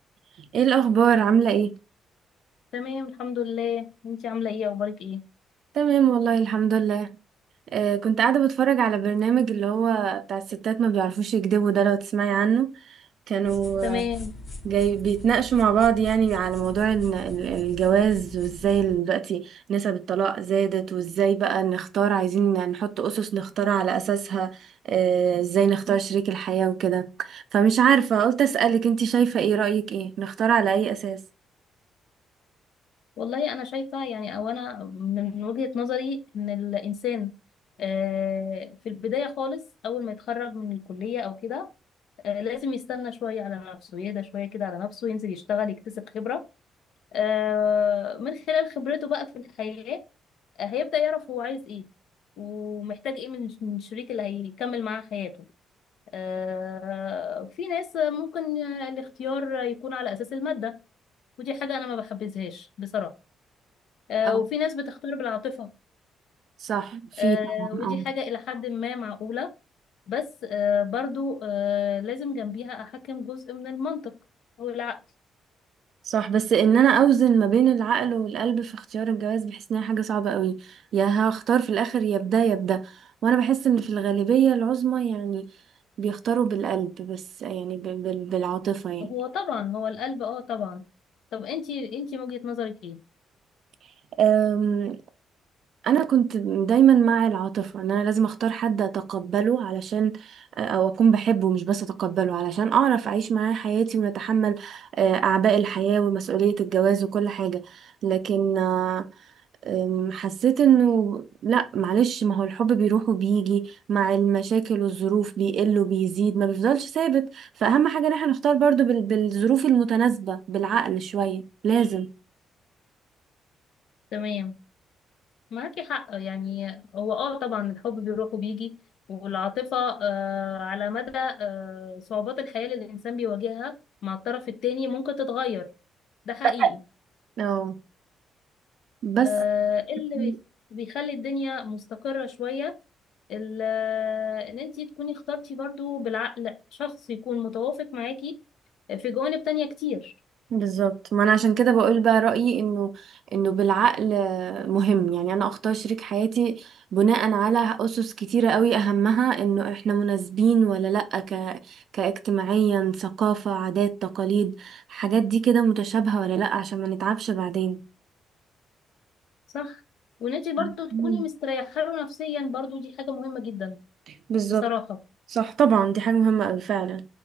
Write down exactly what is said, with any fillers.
ايه الاخبار؟ عامله ايه؟ تمام، الحمد لله. انتي عامله ايه؟ اخبارك ايه؟ تمام والله الحمد لله. آه كنت قاعده بتفرج على برنامج اللي هو بتاع الستات ما بيعرفوش يكذبوا ده، لو تسمعي عنه. كانوا آه، تمام. جاي بيتناقشوا مع بعض يعني على موضوع ال- ال- الجواز، وازاي دلوقتي نسب الطلاق زادت، وازاي بقى نختار، عايزين نحط اسس نختار على اساسها. آه، ازاي نختار شريك الحياه وكده. فمش عارفه، قلت اسالك انتي شايفه ايه، رايك ايه، نختار على اي اساس؟ والله انا شايفه يعني، او انا من وجهه نظري ان الانسان آه، في البدايه خالص اول ما يتخرج من الكليه او كده، آه، لازم يستنى شويه على نفسه، يهدى شويه كده على نفسه، ينزل يشتغل يكتسب خبره. آه، من خلال خبرته بقى في الحياه آه، هيبدا يعرف هو عايز ايه ومحتاج ايه من من الشريك اللي هيكمل معاه حياته. آه، في ناس ممكن الاختيار يكون على أساس المادة، ودي حاجة أنا ما بحبذهاش بصراحة. آه، اه، وفي ناس بتختار بالعاطفة. صح، في آه، طبعا ودي اه. حاجة إلى حد ما معقولة. بس آه، برضو آه، لازم جنبيها أحكم جزء من المنطق أو العقل. صح، بس ان انا اوزن ما بين العقل والقلب في اختيار الجواز بحس انها حاجه صعبه قوي. يا هختار في الاخر يا بده يا بده. وانا بحس ان في الغالبيه العظمى يعني بيختاروا بالقلب، بس يعني ب- بال- بالعاطفه يعني. هو طبعا هو القلب، اه طبعا. طب انتي انتي من وجهة نظرك ايه؟ أم، انا كنت دايما مع العاطفه، ان انا لازم اختار حد اتقبله علشان او اكون بحبه، مش بس اتقبله، علشان اعرف اعيش معاه حياتي ونتحمل آه، اعباء الحياه ومسؤوليه الجواز وكل حاجه. لكن آه، أم، حسيت انه لا معلش، ما هو الحب بيروح وبيجي مع المشاكل والظروف، بيقل وبيزيد، ما بيفضلش ثابت. فأهم حاجة ان احنا نختار برضو بال- بالظروف المتناسبة بالعقل شوية لازم. تمام، معاكي حق. يعني هو اه طبعا الحب بيروح وبيجي، والعاطفة آه على مدى آه صعوبات الحياة اللي الإنسان بيواجهها مع الطرف التاني ممكن تتغير. ده حقيقي. اه، بس آه اللي بي- بيخلي الدنيا مستقرة شوية، ال- ان انتي تكوني اخترتي برضو بالعقل شخص يكون متوافق معاكي في جوانب تانية كتير. بالظبط، ما انا عشان كده بقول بقى رأيي انه انه بالعقل مهم، يعني انا اختار شريك حياتي بناء على اسس كتيرة قوي، اهمها انه احنا مناسبين ولا لا، ك كاجتماعيا، ثقافة، عادات، تقاليد، حاجات دي كده متشابهة ولا لا، عشان ما نتعبش بعدين. صح. وان انتي برضو تكوني مم. مستريحة له نفسيا، برضو دي حاجة مهمة جدا بالظبط. بصراحة. صح طبعا، دي حاجة مهمة قوي فعلا.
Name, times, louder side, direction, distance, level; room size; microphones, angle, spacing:
voice 1, 0.5-1.7 5.7-7.1 7.7-12.7 13.3-14.0 14.6-24.6 24.9-31.2 64.3-64.4 66.6-68.1 76.1-82.9 83.2-85.4 86.0-89.1 94.2-95.0 95.8-109.1 109.6-122.1 136.4-136.7 137.4-137.8 139.0-139.3 140.2-140.4 150.5-167.8 170.6-171.2 174.3-174.7 175.3-177.1, right 8 dB, 65° right, 0.4 m, -23 dB
voice 2, 2.7-5.2 13.8-14.3 33.2-37.3 37.8-41.7 42.2-46.4 47.1-50.0 50.6-51.8 52.4-55.3 56.1-60.8 61.4-63.1 64.1-65.7 67.2-69.5 70.1-74.1 74.6-75.0 89.0-90.8 91.3-93.0 124.1-124.6 125.5-128.7 129.1-133.7 134.0-135.7 136.3-136.8 139.2-140.4 140.7-142.7 143.3-146.5 146.8-148.4 148.9-150.1 169.5-169.8 170.2-173.8 174.6-175.0, left 7 dB, 75° left, 0.6 m, -30 dB
sound 1, 13.4-18.9, left 1 dB, 50° left, 1.2 m, -41 dB
3.5 x 2.5 x 3.2 m
cardioid pair, 90°, 0 cm